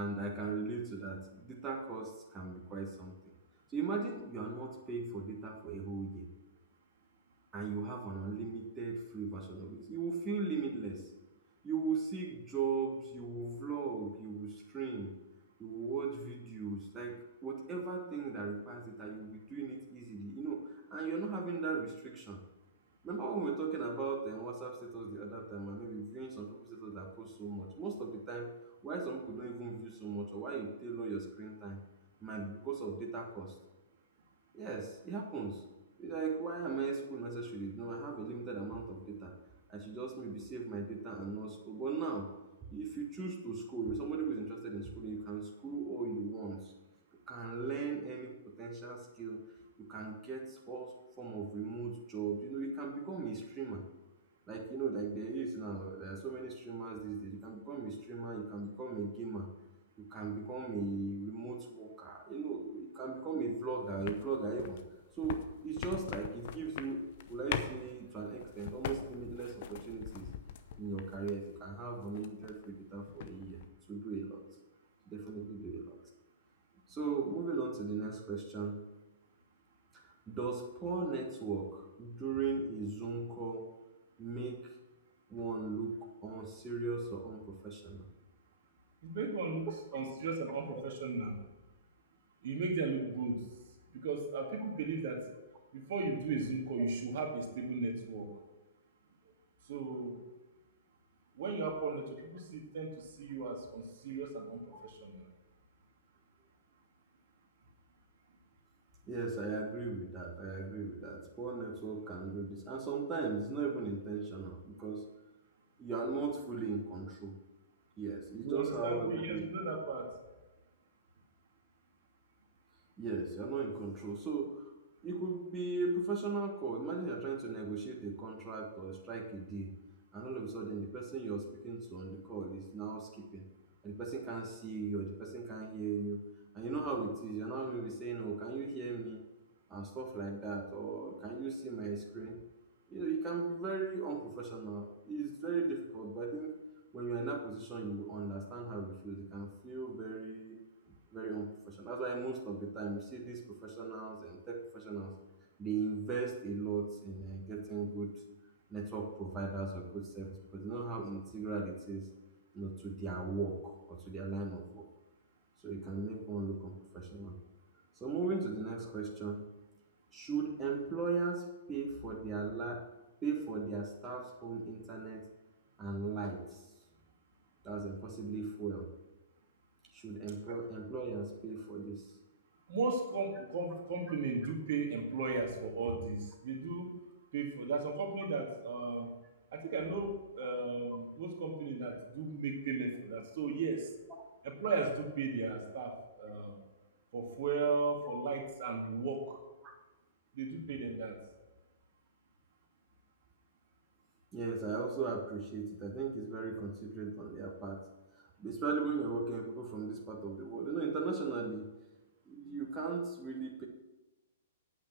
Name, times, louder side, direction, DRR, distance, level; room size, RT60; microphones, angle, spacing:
voice 1, 0.0-3.3 3.7-6.2 7.5-11.1 11.6-15.1 15.6-22.4 23.0-28.5 28.8-31.8 32.2-33.5 34.5-35.6 36.0-39.3 39.7-42.3 42.7-46.7 47.3-49.4 49.8-53.8 54.5-59.5 60.0-64.8 65.2-67.0 67.3-70.3 70.8-73.6 73.9-74.4 75.1-76.0 76.9-78.8 80.0-83.7 84.2-84.7 85.3-86.0 86.2-88.1 109.1-115.0 115.8-117.3 118.0-119.5 123.0-124.7 125.0-129.7 130.1-133.4 133.8-136.2 136.5-139.2 139.7-142.4 142.9-146.6 146.9-150.6 150.9-155.1 155.6-158.1 158.7-162.1 162.5-164.9 165.6-167.4 168.0-169.4 170.1-172.9 173.2-175.3 175.8-176.7 177.6-178.9 179.9-182.2 185.8-185.9 198.1-198.2 199.6-199.7 204.3-207.8 208.4-211.7 212.2-213.7, right 4 dB, 15° right, -2 dB, 1.6 m, -38 dB
sound 1, 64.0-71.5 71.9-72.8 73.0-73.7, left 9 dB, 45° left, 0.8 m, -43 dB
voice 2, 89.0-91.4 92.4-93.4 93.9-95.3 95.7-98.3 99.7-100.2 101.4-105.3 118.4-120.1 180.5-180.6 182.7-186.9 187.3-189.1 189.5-193.9 194.4-196.6 197.1-199.4 200.3-201.2, right 4 dB, 50° right, 2 dB, 2.1 m, -36 dB
8.8 x 8.7 x 6.0 m, 1.1 s
figure-of-eight pair, 110°, 0 cm